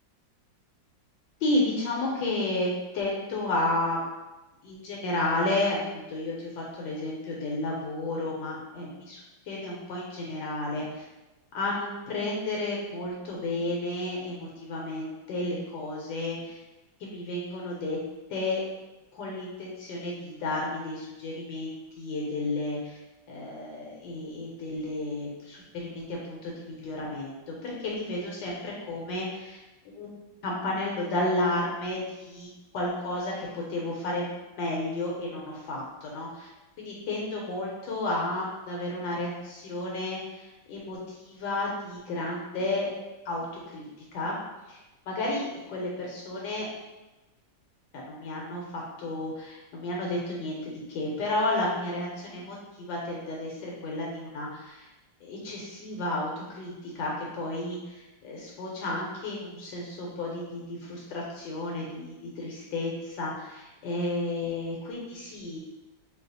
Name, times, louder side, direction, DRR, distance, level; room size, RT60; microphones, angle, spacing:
voice 1, 1.4-4.0 4.6-9.2 9.4-11.0 11.5-16.6 17.0-18.0 18.3-18.6 19.1-23.0 23.3-29.6 29.9-30.1 30.4-34.3 34.6-36.5 36.8-42.9 43.2-43.9 44.1-44.4 44.7-44.8 45.1-46.7 47.9-54.9 55.2-65.6, left 2 dB, 80° left, -3 dB, 1.3 m, -32 dB
3.9 x 2.4 x 2.6 m, 1.1 s
omnidirectional pair, 2.0 m